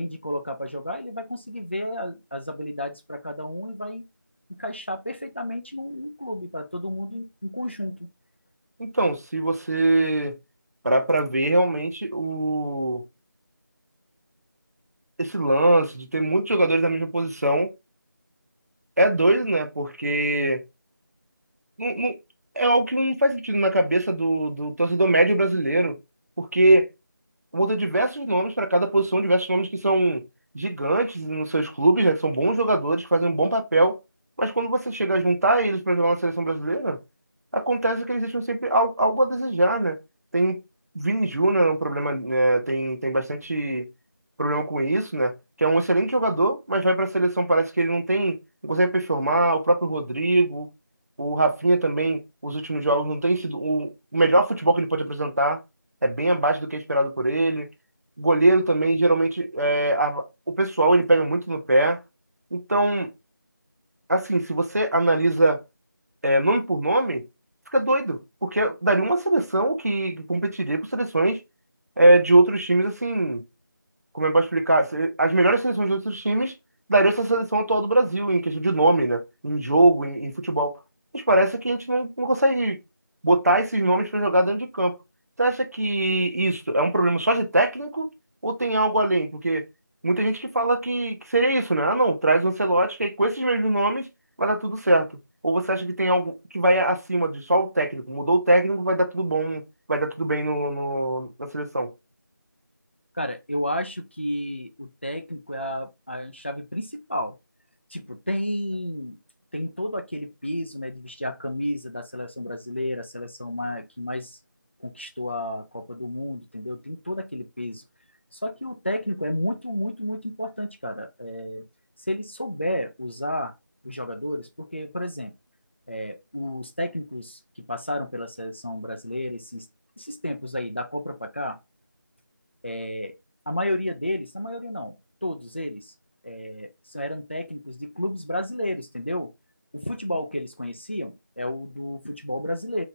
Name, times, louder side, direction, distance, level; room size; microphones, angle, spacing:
voice 1, 0.0-4.0 4.5-8.1 103.1-107.4 107.9-109.2 109.5-114.4 114.8-117.8 118.3-121.7 122.1-123.5 123.8-125.3 125.9-129.7 130.0-131.6 132.6-133.1 133.5-135.9 136.2-139.3 139.7-142.8, left 1 dB, 35° left, 0.4 m, -31 dB
voice 2, 8.8-10.4 10.8-13.0 15.2-17.7 19.0-20.6 21.8-22.2 22.6-26.0 26.4-26.9 27.5-30.2 30.5-34.0 34.4-37.0 37.5-40.0 40.3-40.6 40.9-43.9 44.4-48.4 48.6-50.7 51.2-55.6 56.0-57.7 58.2-62.0 62.5-63.1 64.1-65.6 66.2-67.2 67.7-71.4 72.0-73.4 74.1-76.5 76.9-80.8 81.1-82.8 83.2-85.0 85.4-88.1 88.4-89.7 90.0-94.1 94.4-95.1 95.4-99.6 99.9-101.9, right 1 dB, 50° right, 0.6 m, -22 dB
3.5 x 2.8 x 2.4 m
figure-of-eight pair, 170°, 11 cm